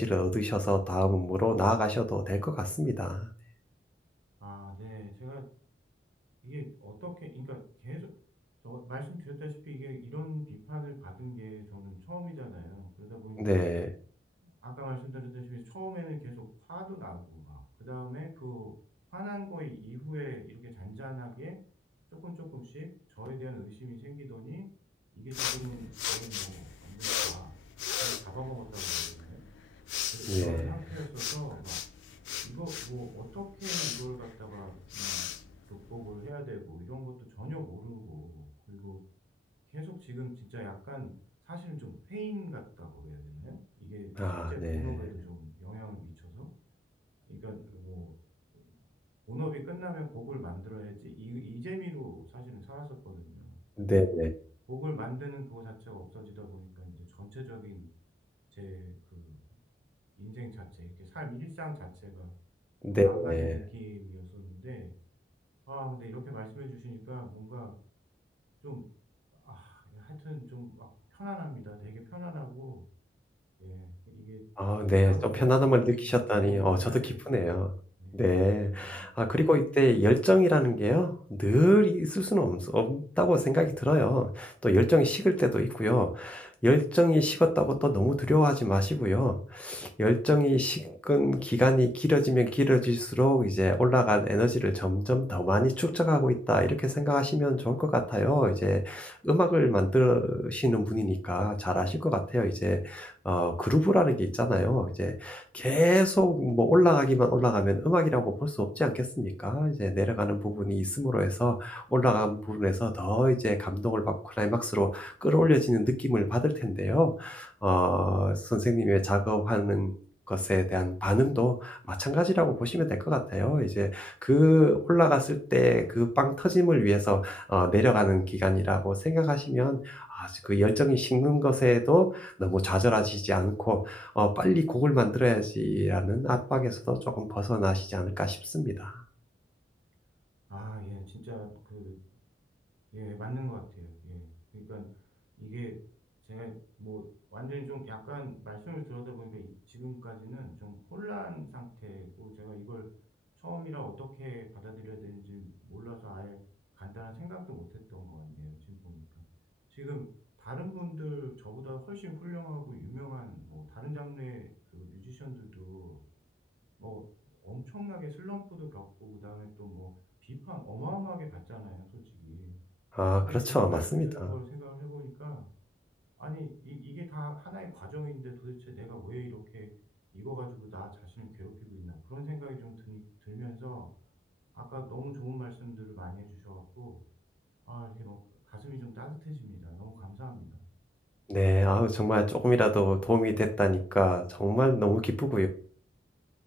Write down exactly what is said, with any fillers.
를 얻으셔서 다음으로 나아가셔도 될 것 같습니다. 아 네. 제가 이게 어떻게 그러니까 계속 저 말씀드렸다시피 이게 이런 비판을 받은 게 저는 처음이잖아요. 그러다 보니까 네. 아까 말씀드렸다시피 처음에는 계속 화도 나고 막 그다음에 그 화난 거 이후에 이렇게 잔잔하게 쪼끔 쪼끔씩 저에 대한 의심이 생기더니 이게 지금은 거의 뭐 완전히 다 저를 잡아먹었다고 그러거든요. 그래서 그런 네. 상태였어서 막 이거 뭐 어떻게 이걸 갖다가 음 극복을 해야 되고 이런 것도 전혀 모르고 그리고 계속 지금 진짜 약간 사실은 좀 페인 같다고 해야 되나요? 이게 아 실제 네. 본업에도 좀 영향을 미쳐서 그러니까 뭐 본업이 끝나면 곡을 만들어야지 이 이 재미로 사실은 살았었거든요. 근데 네네. 곡을 만드는 그거 자체가 없어지다 보니까 인제 전체적인 제 그 인생 자체 이렇게 삶 일상 자체가 망가진 네네. 느낌이었었는데 아 근데 이렇게 말씀해 주시니까 뭔가 좀 아 하여튼 좀 막 편안합니다. 되게 편안하고 예 이게 아 네. 좀 앞으로 편안함을 느끼셨다니 어 저도 네. 기쁘네요. 네. 네. 아 그리고 이때 열정이라는 게요. 늘 있을 수는 없 없다고 생각이 들어요. 또 열정이 식을 때도 있고요. 열정이 식었다고 또 너무 두려워하지 마시고요. 열정이 식은 기간이 길어지면 길어질수록 이제 올라간 에너지를 점점 더 많이 축적하고 있다. 이렇게 생각하시면 좋을 것 같아요. 이제 음악을 만드시는 분이니까 잘 아실 것 같아요. 이제 어 그루브라는 게 있잖아요. 이제 계속 뭐 올라가기만 올라가면 음악이라고 볼 수 없지 않겠습니까? 이제 내려가는 부분이 있음으로 해서 올라간 부분에서 더 이제 감동을 받고 클라이막스로 끌어올려지는 느낌을 받을 텐데요. 어 선생님의 작업하는 것에 대한 반응도 마찬가지라고 보시면 될 것 같아요. 이제 그 올라갔을 때 그 빵 터짐을 위해서 어 내려가는 기간이라고 생각하시면 아 그 열정이 식는 것에도 너무 좌절하시지 않고 어 '빨리 곡을 만들어야지.'라는 압박에서도 조금 벗어나시지 않을까 싶습니다. 아 예 진짜 그 예 맞는 것 같아요. 예. 그러니까 이게 제가 뭐 완전히 좀 약간 말씀을 들어다 보니까 이 지금까지는 좀 혼란 상태고 제가 이걸 처음이라 어떻게 받아들여야 되는지 몰라서 아예 간단한 생각도 못 했던 것 같네요 지금 보니까. 지금 다른 분들 저보다 훨씬 훌륭하고 유명한 뭐 다른 장르의 그 뮤지션들도 뭐 엄청나게 슬럼프도 겪고 그다음에 또 뭐 비판 어마어마하게 받잖아요 솔직히. 아 근데 그렇죠. 그런 맞습니다. 걸 생각을 해 보니까 아니 이 이게 다 하나의 과정인데 도대체 내가 왜 이렇게 이거 가지고 나 자신을 괴롭히고 있나 그런 생각이 좀 드니 들면서 아까 너무 좋은 말씀들을 많이 해 주셔 갖고 아 이렇게 뭐 가슴이 좀 따뜻해집니다. 너무 감사합니다. 네. 아우 정말 조금이라도 도움이 됐다니까 정말 너무 기쁘고요.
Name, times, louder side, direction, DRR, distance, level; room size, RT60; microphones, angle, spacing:
voice 1, 0.0-3.3 13.4-13.9 30.3-30.7 44.2-44.8 53.8-54.3 62.8-63.5 74.6-77.7 78.1-119.9 120.3-139.0 172.9-174.3 191.3-195.5, equal, 5° left, 5 dB, 0.3 m, -25 dB
voice 2, 4.4-5.5 6.4-8.1 8.6-13.6 14.4-18.7 19.1-21.6 22.1-22.9 23.2-24.7 25.1-27.5 28.0-29.4 30.1-31.8 32.4-35.3 35.7-39.0 39.7-41.1 41.5-46.5 47.3-48.1 48.5-48.6 49.3-54.0 54.7-57.9 58.5-59.4 60.2-62.3 62.9-64.9 65.7-67.7 68.6-68.9 69.4-72.8 73.6-74.4 74.9-77.6 78.0-78.3 78.6-79.1 140.5-142.0 142.9-144.9 145.4-145.8 146.3-147.1 147.3-152.9 153.4-156.4 156.8-159.0 159.7-160.1 160.4-166.0 166.8-167.0 167.4-169.9 170.2-172.6 173.2-175.5 176.2-179.7 180.1-183.9 184.5-187.0 187.7-190.7, equal, 90° right, 3 dB, 0.8 m, -42 dB
sound 1, 25.3-36.3, left 10 dB, 90° left, 0.3 m, -37 dB
2.8 x 2.6 x 3.5 m, 0.44 s
head